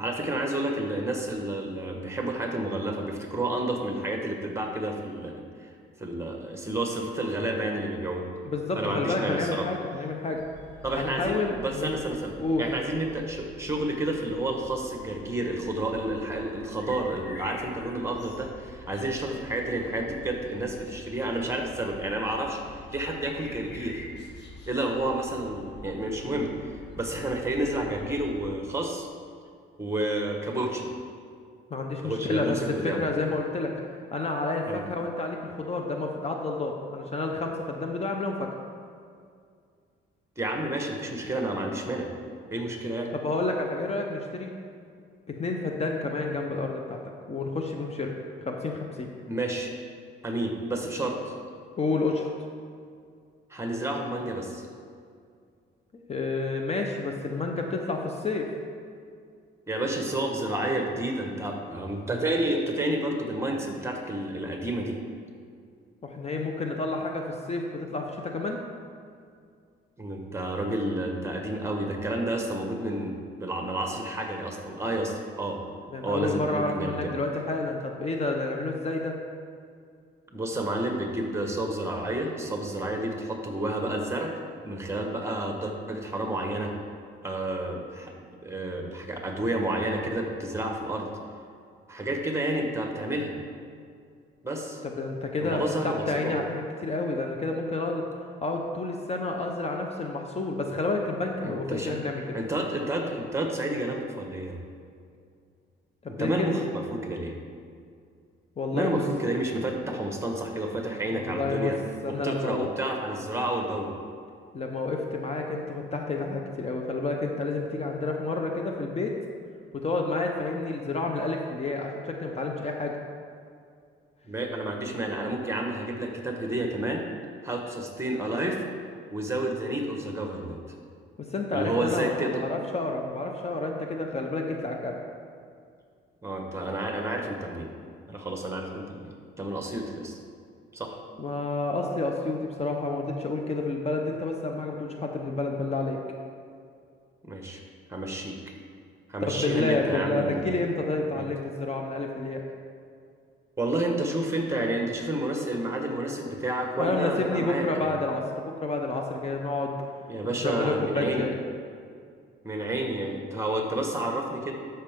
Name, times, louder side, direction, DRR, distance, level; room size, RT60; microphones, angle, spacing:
voice 1, 0.0-5.7 6.0-8.3 8.7-9.7 10.8-24.0 24.7-29.1 29.8-30.9 32.0-33.0 34.7-34.8 40.4-42.1 42.5-43.1 49.3-49.8 50.2-51.3 53.5-54.6 59.7-65.0 70.0-75.6 76.0-77.1 80.3-84.3 84.6-86.7 87.2-88.1 88.4-91.1 91.9-93.3 94.4-94.8 95.4-96.4 101.4-102.0 102.3-104.6 106.1-107.4 108.7-111.8 112.1-113.9 124.2-127.1 127.4-128.6 129.1-130.6 131.5-132.4 136.2-137.7 138.1-140.2 140.7-141.0 147.2-147.6 147.9-148.4 149.1-150.5 151.1-151.2 153.6-157.9 160.1-161.3 162.4-164.5, right 1 dB, 15° right, 2 dB, 1.3 m, -30 dB
voice 2, 8.4-10.4 11.0-11.9 12.4-12.6 31.7-33.7 34.1-38.5 43.1-44.5 45.3-47.0 47.3-48.1 48.4-49.1 51.8-52.3 55.9-58.5 66.0-68.6 75.9-79.1 94.8-98.0 98.4-102.2 106.2-106.5 108.6-109.0 111.1-111.7 112.0-112.7 114.5-119.1 119.8-122.9 131.3-135.0 141.2-146.0 149.2-152.4 156.8-159.7 160.2-161.4, left 3 dB, 30° left, 2 dB, 0.8 m, -30 dB
sound 1, 10.3-28.5, left 1 dB, 60° left, 1.5 m, -47 dB
13.0 x 5.7 x 3.6 m, 2.3 s
cardioid pair, 90°, 20 cm